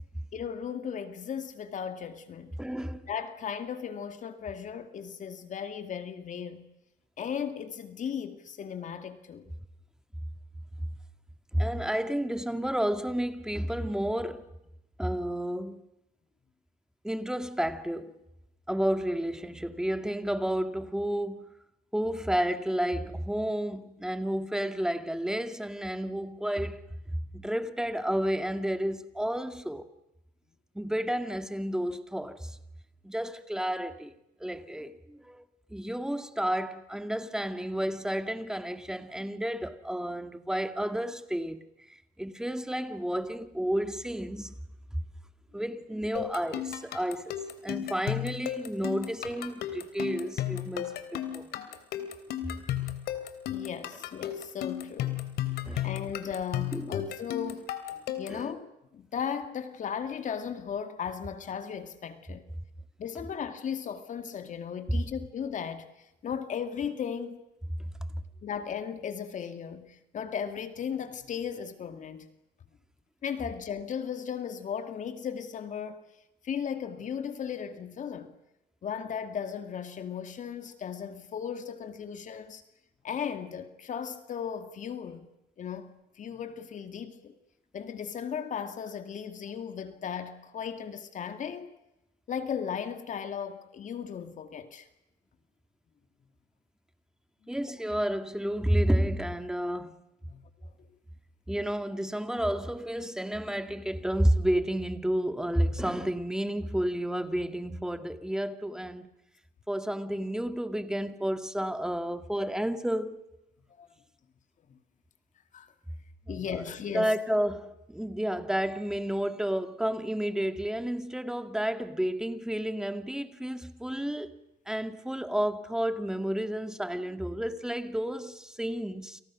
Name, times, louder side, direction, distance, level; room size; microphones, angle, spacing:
voice 1, 0.3-2.5 3.1-6.7 7.2-9.5 50.2-50.3 53.5-55.2 55.8-57.7 58.2-62.5 63.0-65.9 66.2-67.4 68.4-72.3 73.2-76.0 76.4-78.3 78.8-82.6 83.0-85.3 85.6-85.9 86.2-87.4 87.7-91.7 92.3-94.9 100.2-100.5 113.8-113.9 114.7-114.8 115.5-115.7 116.3-117.1, left 7 dB, 50° left, 2.4 m, -36 dB
voice 2, 2.6-3.1 11.5-14.4 15.0-15.8 17.0-18.2 18.7-21.5 21.9-26.8 27.3-29.8 30.8-32.6 33.0-34.1 34.4-35.4 35.7-41.6 41.9-44.5 45.5-47.4 47.6-51.5 52.5-52.6 55.7-55.9 56.7-56.9 58.3-58.5 64.9-65.0 67.8-67.9 97.5-100.0 101.5-109.1 109.7-113.2 116.3-116.4 116.9-124.3 124.7-129.2, equal, 5° right, 2.1 m, -31 dB
sound 1, 46.2-58.5, left 12 dB, 75° left, 3.3 m, -34 dB
30.0 x 28.0 x 6.3 m
cardioid pair, 110°, 17 cm